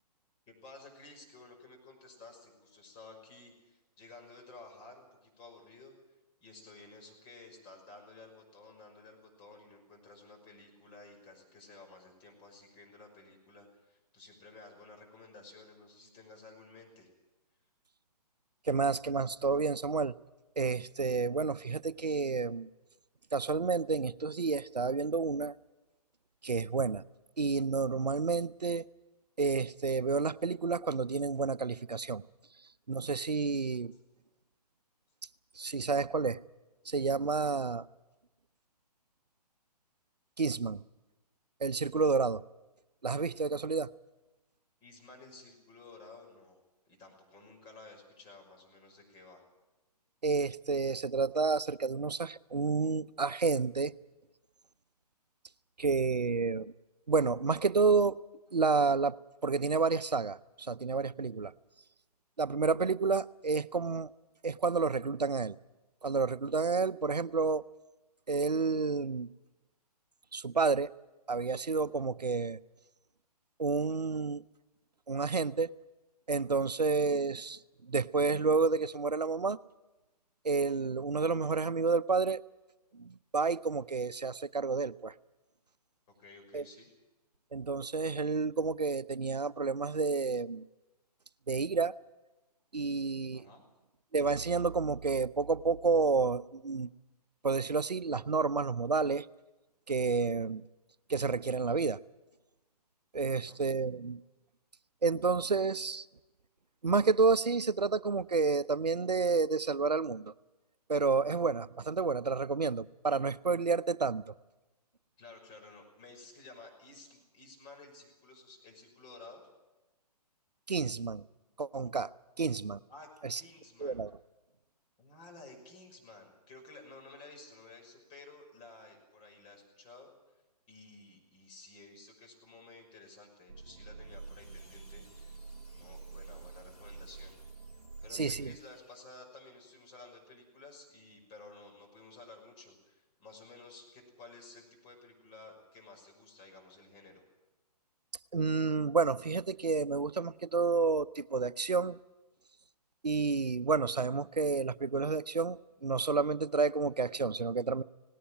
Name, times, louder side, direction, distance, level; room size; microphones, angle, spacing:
voice 1, 0.5-5.9 6.4-17.1 35.7-35.8 44.8-46.6 46.9-49.4 86.2-86.9 93.3-93.6 103.3-103.6 115.2-119.4 122.9-123.1 123.3-124.0 125.0-130.4 130.7-135.4 135.7-137.6 138.0-147.2, left 3 dB, 25° left, 5.9 m, -54 dB
voice 2, 18.7-20.1 20.6-22.7 23.3-25.5 26.4-27.0 27.4-28.8 29.4-32.2 32.9-33.9 35.6-36.4 36.9-37.9 40.4-40.8 41.6-42.4 43.0-43.9 50.2-53.9 55.8-56.7 57.1-58.2 58.5-59.2 59.4-61.5 62.4-64.1 64.4-65.6 66.0-67.6 68.3-69.3 70.3-70.9 71.3-72.6 73.6-74.4 75.1-75.8 76.3-77.6 77.9-79.6 80.4-82.4 82.9-85.1 86.5-86.6 87.5-90.6 91.5-91.9 92.7-93.5 94.1-96.9 97.4-99.3 99.9-100.6 101.1-102.0 103.1-104.2 105.0-106.1 106.8-110.3 110.9-114.3 120.7-121.2 121.6-122.1 122.4-122.8 123.2-123.4 123.8-124.1 138.1-138.5 148.3-152.0 153.0-157.8, right 4 dB, 90° right, 0.6 m, -30 dB
sound 1, 133.5-138.6, right 4 dB, 75° right, 1.1 m, -47 dB
sound 2, 134.0-139.2, left 2 dB, 75° left, 6.4 m, -64 dB
18.5 x 18.0 x 9.1 m
figure-of-eight pair, 130°, 20 cm